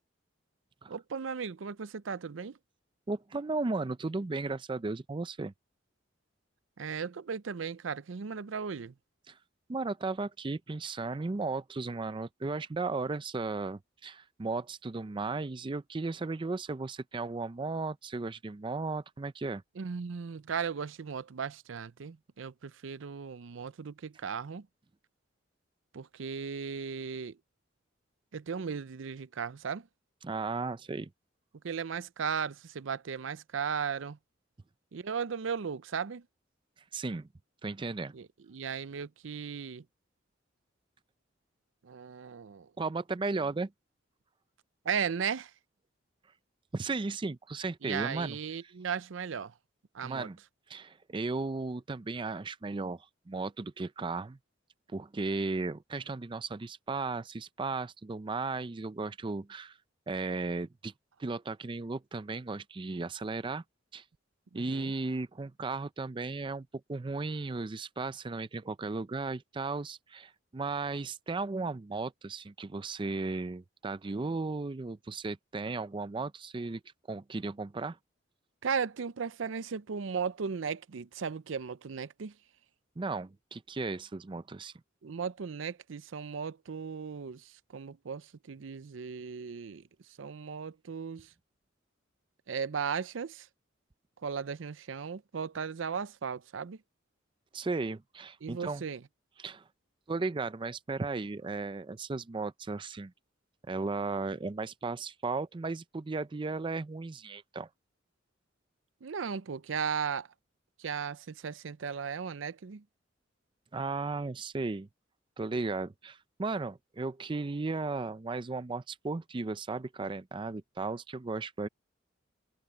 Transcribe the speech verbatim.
Opa, meu amigo, como é que você tá? Tudo bem? Opa, meu mano, tudo bem, graças a Deus e com você. É, eu tô bem também, cara. Quem manda pra hoje? Mano, eu tava aqui pensando em motos, mano. Eu acho da hora essa motos e tudo mais. E eu queria saber de você. Você tem alguma moto? Você gosta de moto? Como é que é? Hum, cara, eu gosto de moto bastante. Eu prefiro moto do que carro, porque eu tenho medo de dirigir carro, sabe? Ah, sei. Porque ele é mais caro, se você bater é mais caro. E eu ando meio louco, sabe? Sim, tô entendendo. E, e aí meio que. hum, Qual moto é melhor, né? É, né? Sim, sim, com E certeza, mano. aí eu acho melhor a Mano, moto. eu também acho melhor moto do que carro. Porque questão de noção de espaço, espaço, tudo mais, eu gosto é, de pilotar que nem louco também, gosto de acelerar. Uhum. E com o carro também é um pouco ruim os espaços, você não entra em qualquer lugar e tal. Mas tem alguma moto assim que você tá de olho? Você tem alguma moto que você que com- queria comprar? Cara, eu tenho preferência por moto naked. Sabe o que é moto naked? Não. O que que é essas motos assim? Moto naked são motos, como posso te dizer, são motos é, baixas, coladas no chão, voltadas ao asfalto, sabe? Sei. E Então, você? tô ligado, mas espera aí, é, essas motos assim, ela é mais para asfalto, mas pro dia a dia ela é ruinzinha, então. Não, pô, que a que a cento e sessenta ela é uma naked. Ah, sei. Tô ligado. Mano, eu queria mais uma moto esportiva, sabe? Carenada e tal, que eu gosto.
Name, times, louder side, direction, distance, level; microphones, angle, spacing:
voice 1, 0.9-2.6 6.8-8.9 19.8-24.7 25.9-27.4 28.3-29.9 31.6-34.2 34.9-36.3 38.1-39.8 41.8-42.7 44.8-45.5 47.8-49.5 49.9-50.3 64.5-64.9 78.6-82.4 85.0-89.8 90.2-91.3 92.5-93.5 94.2-96.8 98.4-99.0 109.0-110.3 110.8-112.8, right 6 dB, 80° right, 0.5 m, -36 dB
voice 2, 3.1-5.5 9.3-9.4 9.7-19.6 30.2-31.1 36.9-37.3 37.6-38.1 42.8-43.7 46.7-48.4 50.0-50.4 50.7-54.4 54.9-59.8 60.1-60.9 61.2-63.6 63.9-64.0 64.5-76.8 77.1-78.0 83.0-84.7 97.5-98.8 99.4-99.6 100.1-103.1 103.7-107.7 113.7-114.9 115.4-121.7, right 3 dB, 25° right, 0.4 m, -35 dB
head